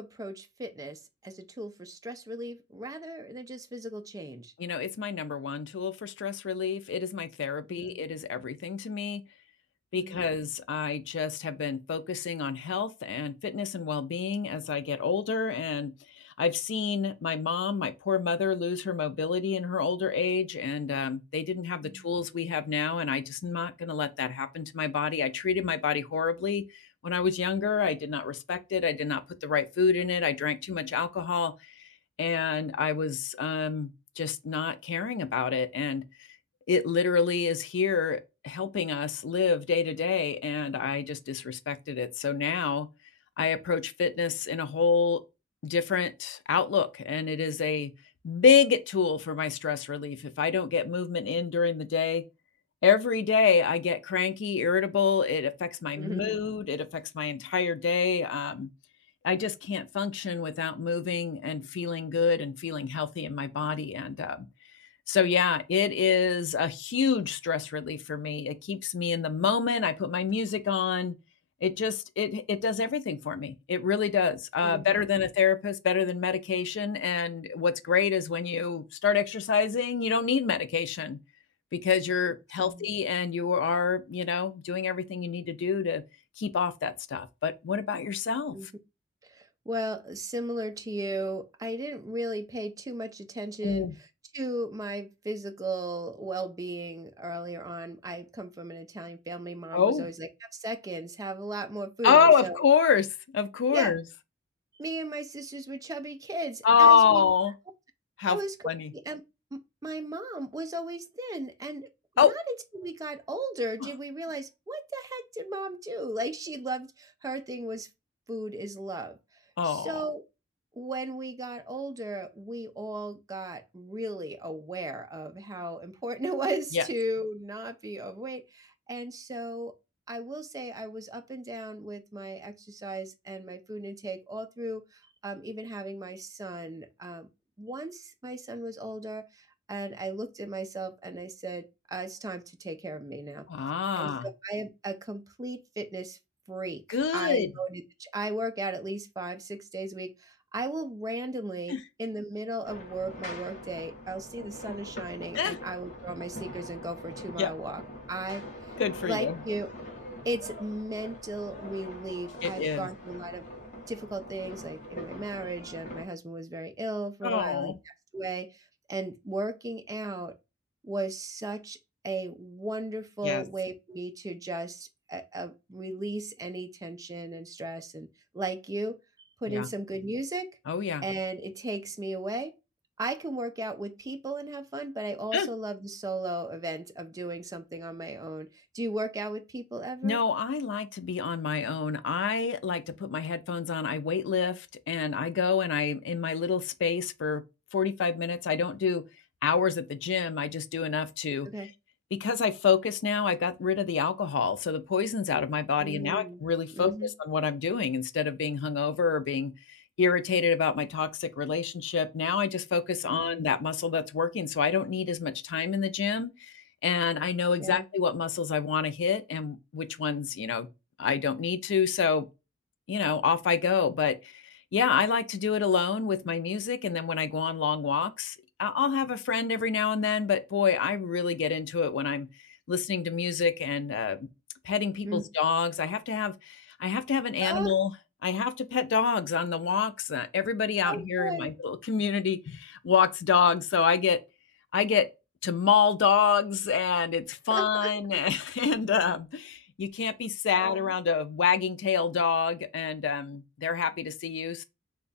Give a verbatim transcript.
approach fitness as a tool for stress relief rather than just physical change? You know, it's my number one tool for stress relief. It is my therapy. It is everything to me because I just have been focusing on health and fitness and well-being as I get older. And I've seen my mom, my poor mother, lose her mobility in her older age, and um, they didn't have the tools we have now. And I just am not going to let that happen to my body. I treated my body horribly when I was younger. I did not respect it. I did not put the right food in it. I drank too much alcohol, and I was um, just not caring about it. And it literally is here helping us live day to day, and I just disrespected it. So now I approach fitness in a whole different outlook, and it is a big tool for my stress relief. If I don't get movement in during the day, every day I get cranky, irritable. It affects my Mhm. mood. It affects my entire day. Um, I just can't function without moving and feeling good and feeling healthy in my body. And um, so, yeah, it is a huge stress relief for me. It keeps me in the moment. I put my music on. It just it it does everything for me. It really does. Uh, better than a therapist, better than medication. And what's great is when you start exercising, you don't need medication because you're Mhm. healthy and you are, you know, doing everything you need to do to keep off that stuff. But what about yourself? Mhm. Well, similar to you, I didn't really pay too much attention Mm. to my physical well-being earlier on. I come from an Italian family. Mom was Oh. always like, "Have seconds, have a lot more food." Oh, of So, course, of yeah, course. me and my sisters were chubby kids, as we Oh, it how was funny. crazy, and m my mom was always thin, and Oh, not until we got older did we realize, "What the heck did mom do?" Like, she loved her thing was food is love. oh, So, when we got older, we all got really aware of how important it was yes. to not be overweight, and so I will say I was up and down with my exercise and my food intake all through, um, even having my son. Um, once my son was older and I looked at myself and I said, uh, "It's time to take care of me now." And so Ah, I am a complete fitness freak. I go good. to the gy I work out at least five, six days a week. I will randomly, in the middle of work my workday, I'll see the sun is shining, and I will throw on my sneakers and go for a two-mile Yep, walk. I good for like you. you, it's mental relief. It I've is. gone through a lot of difficult things, like, in my marriage, and my husband was very ill for a while, he Oh, passed away, and working out was such a wonderful yes. way for me to just, uh uh, release any tension and stress, and like you, put in Yeah. some good music, Oh, yeah. and it takes me away. I can work out with people and have fun, but I also love the solo event of doing something on my own. Do you work out with people ever? No, I like to be on my own. I like to put my headphones on. I weight lift and I go and I'm in my little space for forty-five minutes. I don't do hours at the gym. I just do enough to Okay. because I focus now, I got rid of the alcohol, so the poison's out of my body, and now I can Mm. really focus Mhm. on what I'm doing instead of being hungover or being irritated about my toxic relationship. Now I just focus on that muscle that's working, so I don't need as much time in the gym, and I know Yeah. exactly what muscles I wanna hit and which ones, you know, I don't need to, so, you know, off I go, but, yeah, I like to do it alone with my music, and then when I go on long walks, I I'll have a friend every now and then, but boy, I really get into it when I'm listening to music and, uh, petting people's Mm. dogs. I have to have I have to have an Oh, animal. I have to pet dogs on the walks. Uh, everybody out here in my okay. little community walks dogs, so I get I get to maul dogs, and it's fun, and, um, you can't be sad Oh. around a wagging tail dog, and, um, they're happy to see you.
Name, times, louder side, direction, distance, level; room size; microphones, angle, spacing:
voice 1, 0.0-4.5 7.7-8.0 9.9-10.3 21.8-22.2 56.0-56.4 74.6-75.2 82.6-82.9 88.5-88.7 89.2-94.1 94.3-102.6 103.7-103.9 104.8-107.2 108.3-108.6 108.9-109.2 109.5-111.9 112.2-117.9 118.3-119.2 119.6-120.2 120.8-129.7 130.1-137.3 137.6-143.4 144.0-146.2 146.5-157.8 158.1-158.8 159.1-159.7 160.2-163.5 163.9-170.3 170.8-171.8 172.0-178.1 178.3-179.0 179.4-180.5 181.0-182.5 183.0-190.2 201.4-201.7 205.8-206.4 206.8-207.1 213.1-213.4 217.6-217.8 235.1-235.2 237.4-237.8 240.8-241.5 247.5-247.9 250.6-250.9, right 1 dB, 20° right, 0.4 m, -36 dB
voice 2, 4.6-9.2 9.9-15.9 16.4-26.6 27.0-31.5 32.2-33.9 34.2-36.0 36.7-42.9 43.4-45.2 45.6-47.9 48.2-52.2 52.8-58.7 59.2-64.5 65.1-71.1 71.6-81.2 81.7-86.0 86.4-88.6 93.6-93.9 99.7-100.1 102.0-103.1 103.3-104.0 106.6-107.6 108.2-108.4 108.7-108.9 112.2-112.3 119.6-120.0 126.7-126.8 143.5-144.3 146.9-147.5 151.7-151.8 155.3-155.6 157.4-157.5 158.8-159.4 162.4-162.9 167.2-167.7 173.2-173.4 179.5-179.7 180.7-181.0 185.3-185.5 190.0-197.4 197.7-199.0 199.4-201.5 202.1-209.5 210.0-216.3 216.8-220.7 221.0-222.2 222.9-224.4 224.7-232.3 232.7-234.3 234.6-237.9 238.2-244.2 244.7-245.1 245.4-254.6, left 6 dB, 90° left, 0.4 m, -27 dB
sound 1, 152.6-166.0, left 1 dB, 40° left, 0.9 m, -43 dB
3.3 x 2.3 x 3.8 m
head